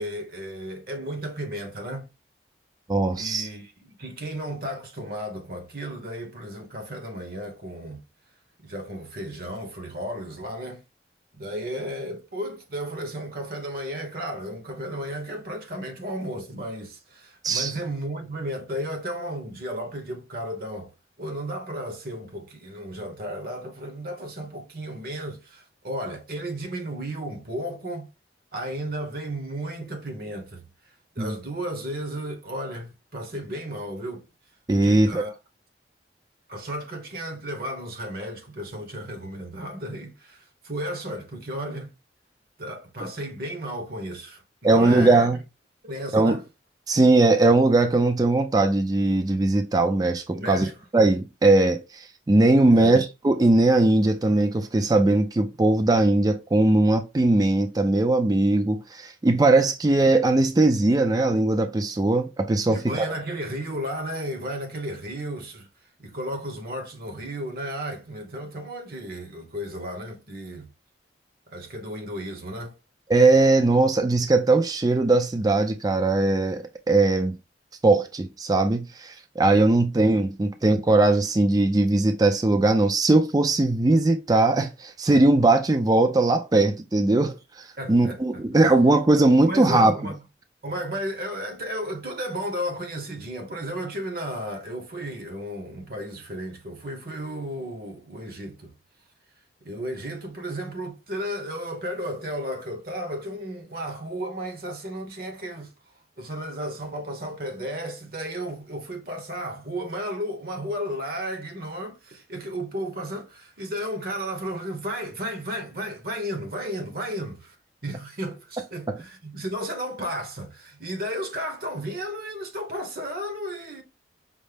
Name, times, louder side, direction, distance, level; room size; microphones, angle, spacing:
voice 1, 0.0-2.1 3.2-8.0 8.6-10.8 11.3-20.9 21.2-28.1 28.5-30.6 31.1-34.2 34.8-35.3 36.5-41.9 42.6-45.3 45.8-46.4 50.3-50.8 52.7-53.0 62.7-65.7 66.0-70.7 71.5-72.8 87.8-88.4 89.4-90.2 90.6-98.7 99.6-105.7 106.2-117.5 117.8-123.8, equal, 55° right, 1.0 m, -33 dB
voice 2, 2.9-3.5 17.4-17.7 31.2-31.4 34.7-35.3 43.0-43.1 44.6-45.4 46.1-46.4 46.9-50.7 50.9-63.0 73.1-77.4 77.8-89.9 118.9-119.0, right 2 dB, 20° right, 0.4 m, -20 dB
5.3 x 2.0 x 3.3 m
head